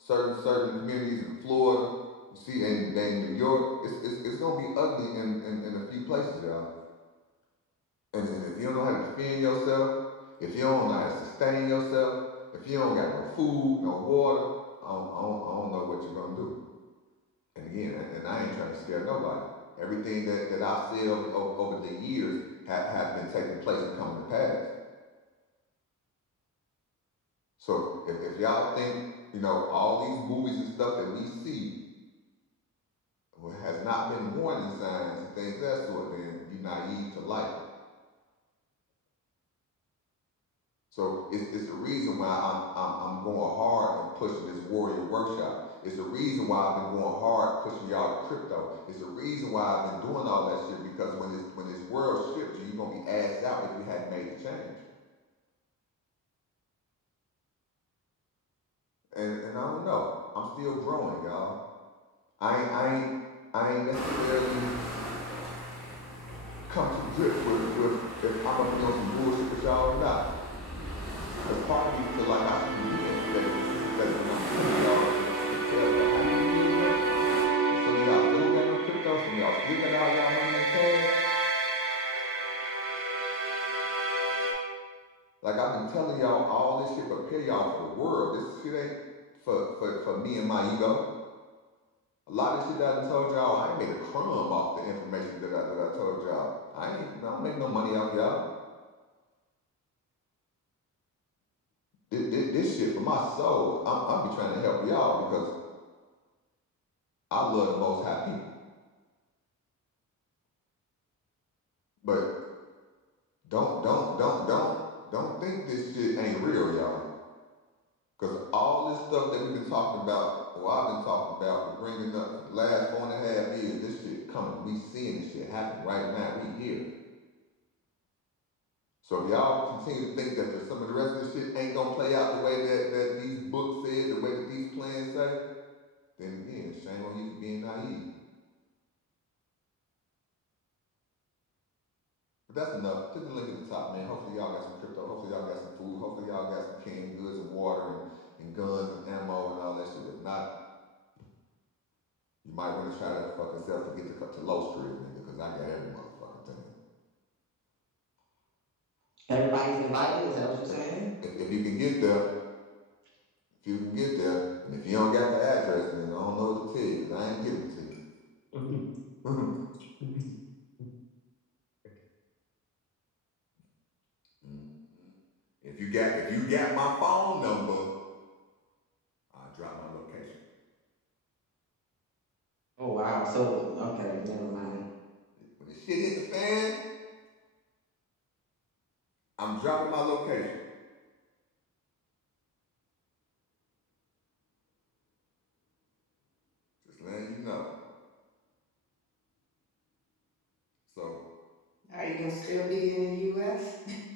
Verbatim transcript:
certain certain communities in Florida, you see, and in New York, it's, it's, it's going to be ugly in, in, in a few places, y'all. And, and if you don't know how to defend yourself, if you don't know how to sustain yourself, if you don't got no food, no water, I don't, I don't, I don't know what you're going to do. And again, and I ain't trying to scare nobody. Everything that, that I've said over, over the years have, have been taking place and coming to pass. So if, if y'all think, you know, all these movies and stuff that we see well, has not been warning signs and things of that sort, then you're naive to life. So it's, it's the reason why I'm, I'm, I'm going hard and pushing this warrior workshop. It's the reason why I've been going hard pushing y'all to crypto. It's the reason why I've been doing all that shit, because when this, when this world shifts you, you're going to be asked out if you hadn't made the change. And, and I don't know. I'm still growing, y'all. I ain't, I ain't, I ain't necessarily come to grips with, with if I'm going to be on some bullshit with y'all or not. Because part of me feel like I should be in space that when I'm doing y'all, so y'all still got no crypto, so y'all still got all y'all money in cash. Like I've been telling y'all all this shit, prepare y'all for the world. This shit ain't for, for, for me and my ego. A lot of shit that I done told y'all, I ain't made a crumb off the information that I, that I told y'all. I ain't, I don't make no money off y'all. This, this, this shit for my soul, I'm, I'm be trying to help y'all because I love the Most High people. But don't, don't, don't, don't, don't think this shit ain't real, y'all. Because all this stuff that we've been talking about, or I've been talking about, for bringing up the last four and a half years, this shit coming. We seeing this shit happen right now. We here. So if y'all continue to think that some of the rest of this shit ain't gonna play out the way that, that these books said, the way that these plans say, then again, shame on you for being naive. But that's enough. Click the link at the top, man. Hopefully y'all got some crypto. Hopefully y'all got some food. Hopefully y'all got some canned goods and water and, and guns and ammo and all that shit. If not, you might want to try that fucking self to get to, to Low Street, nigga, because I got every motherfucking thing. Everybody's invited, is that what you're saying? If, if you can get there, if you can get there, and if you don't got the address, then I don't know what to tell you, because I ain't giving it to you. If you got, if you got my phone number, I'll drop my location. Oh wow, so okay, never mind. When the shit hit the fan, I'm dropping my location. Just letting you know. So. Are you gonna still be in the U S?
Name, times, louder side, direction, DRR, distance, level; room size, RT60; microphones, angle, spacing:
voice 1, 0.0-1.9 2.3-6.7 8.1-9.9 10.4-12.2 12.5-14.5 14.8-16.5 17.6-19.4 19.8-22.4 22.7-24.6 27.6-29.0 29.3-31.7 33.4-37.5 40.9-45.6 45.8-54.7 59.1-60.1 60.3-61.6 62.4-63.1 63.5-64.7 66.7-68.0 68.2-70.2 71.4-77.0 77.7-81.1 85.4-88.9 89.4-91.0 92.3-96.5 96.7-98.4 102.1-105.5 107.3-108.4 112.0-112.3 113.5-114.8 115.1-117.0 118.2-120.3 120.6-126.8 129.0-135.4 136.2-138.0 142.5-148.0 148.4-150.4 152.4-156.7 160.7-160.8 161.4-162.2 163.6-164.4 164.6-168.0 168.5-168.9 169.2-169.5 170.0-170.3 170.8-170.9 174.4-174.7 175.0-175.1 175.6-177.9 179.3-180.2 185.6-186.7 189.4-190.5 197.0-197.7 201.0-201.2, left 4 dB, 90° left, -1 dB, 0.5 m, -30 dB
sound 1, 63.9-77.4, equal, ahead, 1.1 m, -37 dB
sound 2, 71.7-84.5, right 3 dB, 45° right, 0.6 m, -29 dB
voice 2, 159.3-161.1 182.8-184.8, right 1 dB, 65° right, -2 dB, 0.9 m, -30 dB
voice 3, 201.9-203.9, left 2 dB, 30° left, -6 dB, 1.4 m, -32 dB
4.3 x 2.4 x 2.9 m, 1.4 s
wide cardioid pair, 120°, 32 cm